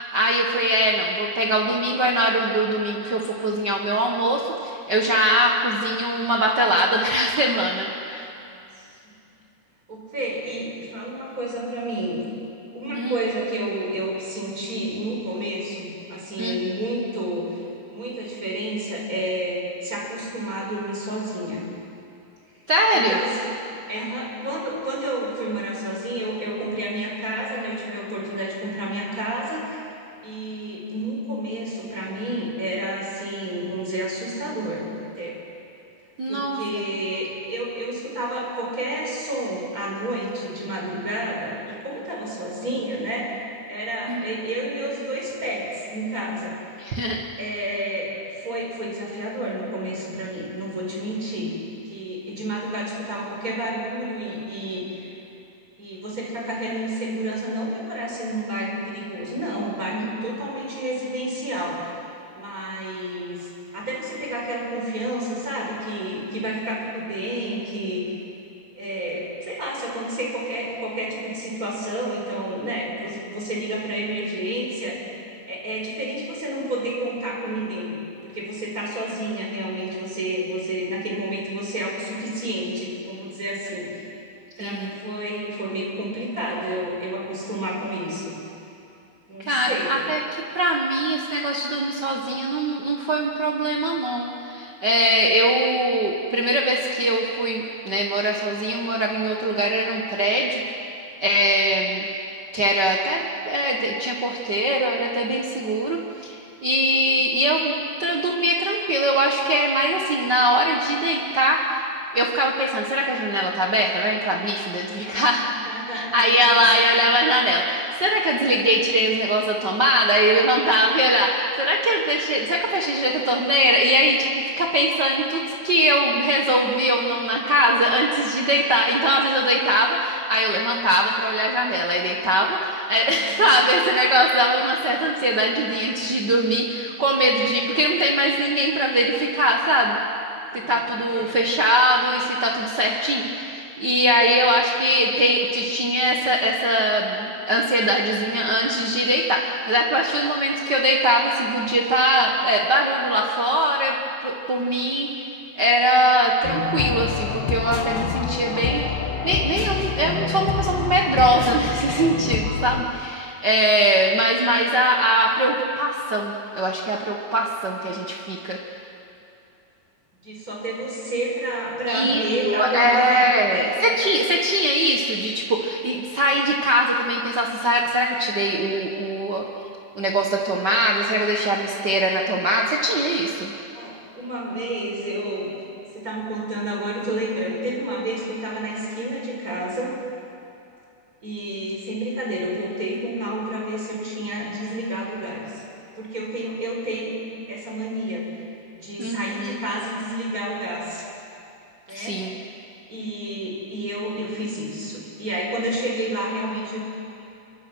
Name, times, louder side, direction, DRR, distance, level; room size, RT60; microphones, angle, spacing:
voice 1, 0.1-8.3 12.9-13.2 16.4-16.6 22.7-23.2 36.2-36.6 44.1-44.2 46.8-47.2 60.0-60.2 84.6-85.0 89.4-100.6 101.2-102.1 102.5-106.3 106.6-107.7 108.0-111.6 112.1-115.5 115.9-140.0 140.5-153.9 154.2-155.3 155.6-168.6 171.9-179.5 179.9-183.5 199.0-199.5 201.9-202.3, equal, 90° right, 0 dB, 0.9 m, -21 dB
voice 2, 8.4-8.9 9.9-12.2 12.7-17.6 17.9-21.6 22.9-23.5 23.9-29.9 30.2-35.4 36.3-43.4 43.7-46.8 47.4-51.6 51.8-55.2 55.8-61.8 62.3-68.0 68.7-75.1 75.5-84.1 84.6-88.3 89.3-90.0 115.1-115.3 115.6-116.7 133.2-133.4 140.5-140.7 141.1-141.4 170.2-173.7 183.7-185.5 185.9-189.9 191.2-195.6 195.9-197.1 197.5-198.3 198.7-201.0 201.9-202.2 202.9-206.9, right 1 dB, 20° right, -3 dB, 6.0 m, -30 dB
sound 1, 156.4-162.8, left 8 dB, 75° left, 3.0 m, -27 dB
27.5 x 24.5 x 6.2 m, 2.7 s
omnidirectional pair, 4.5 m